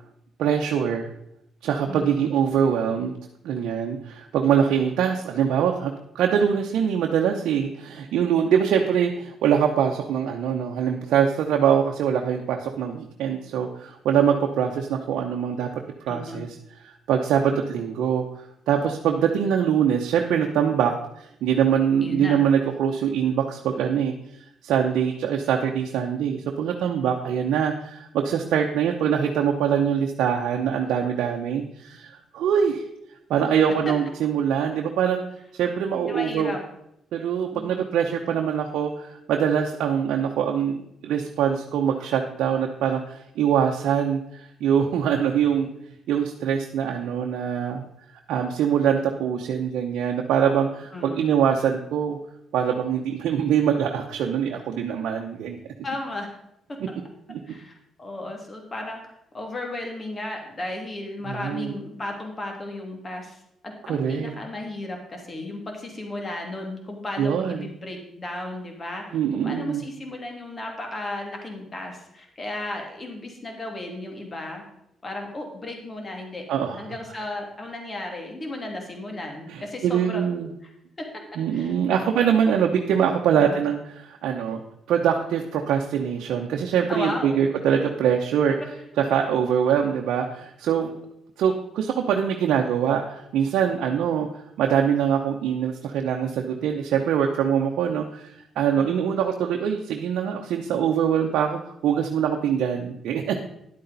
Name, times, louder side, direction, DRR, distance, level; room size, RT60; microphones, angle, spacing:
voice 1, 0.4-1.1 1.6-3.1 3.4-16.5 17.1-24.1 24.6-32.8 33.3-35.2 35.5-36.5 37.1-45.7 46.1-47.8 48.3-52.2 52.5-55.6 57.3-57.4 61.2-61.8 63.9-64.3 67.2-67.7 69.1-69.8 76.5-76.8 79.5-80.5 81.4-84.6 84.9-88.6 89.0-90.9 91.4-94.3 94.6-103.4, right 8 dB, 80° right, 2 dB, 0.8 m, -23 dB
voice 2, 1.8-2.3 16.1-16.4 22.0-22.4 33.9-34.0 35.9-36.6 37.5-37.9 50.9-51.3 55.8-56.3 57.5-74.7 75.0-76.4 76.7-80.3 80.6-80.7 81.0-81.1 81.5-82.0 82.5-82.6 83.3-83.6 86.9-87.4 98.7-99.1, left 2 dB, 30° left, 2 dB, 2.4 m, -34 dB
10.5 x 8.5 x 4.0 m, 0.79 s
cardioid pair, 90°, 0 cm